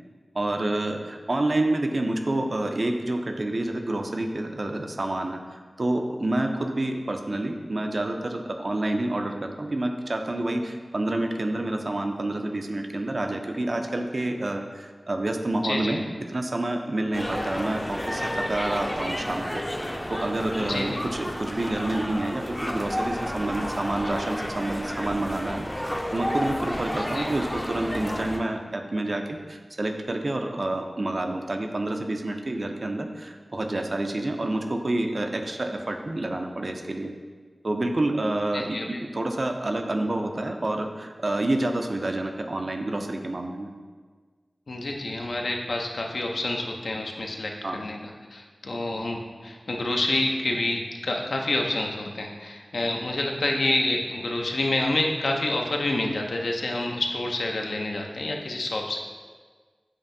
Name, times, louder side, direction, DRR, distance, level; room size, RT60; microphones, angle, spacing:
voice 1, 0.3-19.6 20.1-25.6 26.1-37.1 37.6-43.7 47.6-47.8, right 1 dB, 60° right, 4 dB, 0.4 m, -28 dB
voice 2, 15.6-16.0 20.6-21.1 27.1-27.3 38.5-39.0 44.7-59.0, left 2 dB, 85° left, 1 dB, 0.5 m, -28 dB
sound 1, 17.1-28.4, equal, 15° left, 0.4 m, -31 dB
7.3 x 2.6 x 2.6 m, 1.5 s
cardioid pair, 45°, 0 cm